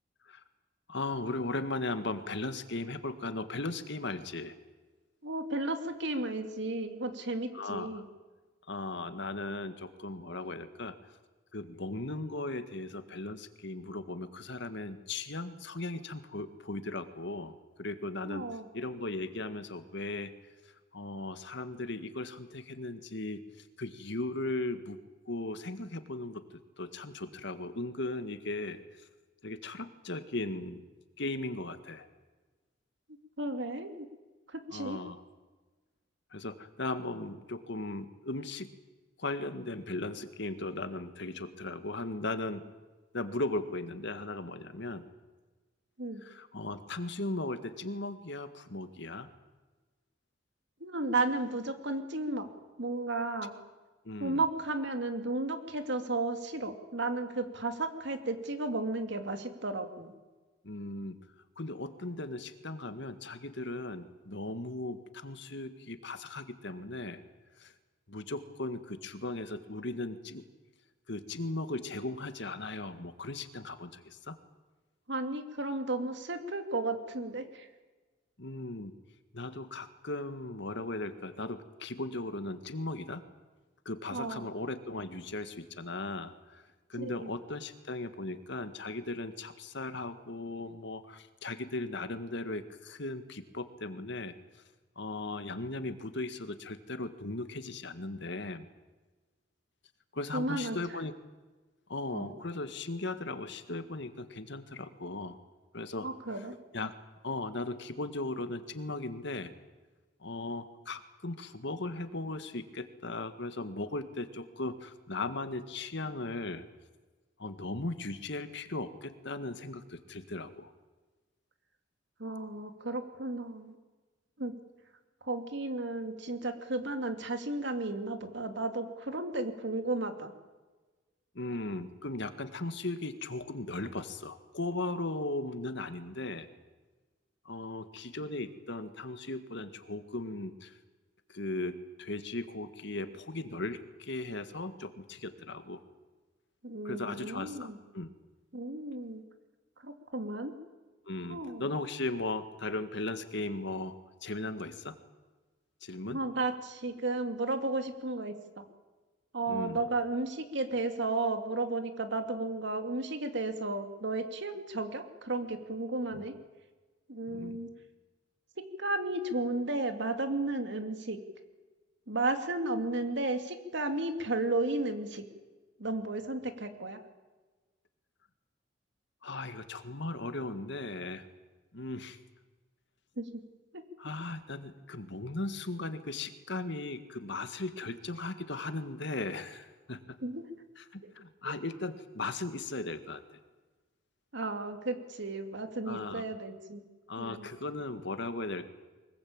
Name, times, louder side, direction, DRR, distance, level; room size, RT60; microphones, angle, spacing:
voice 1, 0.9-4.6 7.5-8.0 8.7-11.0 11.5-18.5 18.7-20.3 20.9-25.0 25.3-26.4 26.8-28.8 29.4-30.9 31.2-32.1 34.7-35.2 36.3-38.7 39.2-42.6 43.1-45.0 46.2-49.3 54.1-54.4 60.6-61.2 61.6-67.2 67.6-67.7 68.1-70.4 71.1-74.4 78.4-78.9 79.3-83.2 83.9-86.6 86.9-94.4 95.0-98.7 100.1-101.1 101.9-105.4 105.7-106.1 106.7-106.9 107.2-109.5 110.2-116.6 117.4-120.7 131.4-136.5 137.5-140.8 141.3-145.8 146.8-147.7 147.9-148.1 151.1-155.0 155.8-156.2 159.5-159.8 166.1-166.2 167.3-167.6 179.2-181.3 181.7-182.2 184.0-190.2 190.8-193.4 195.9-196.2 197.1-198.7, left 2 dB, 65° left, 10 dB, 1.8 m, -37 dB
voice 2, 5.2-8.0 18.2-18.7 33.4-34.1 34.5-35.0 46.0-46.2 50.8-52.5 52.8-53.5 54.2-60.1 75.1-77.7 84.1-84.5 87.0-87.3 100.3-100.8 102.1-102.4 106.0-106.5 122.2-123.8 124.4-124.5 125.2-130.3 146.6-147.8 148.5-149.2 149.8-150.5 151.3-151.6 156.1-158.6 159.3-166.3 167.1-167.7 168.8-171.2 172.1-175.2 175.8-177.0 183.2-183.4 183.7-183.8 190.2-190.5 191.0-191.1 194.3-196.8 197.2-197.5, right 2 dB, 65° right, 7 dB, 2.7 m, -33 dB
24.0 x 21.5 x 8.9 m, 1.3 s
head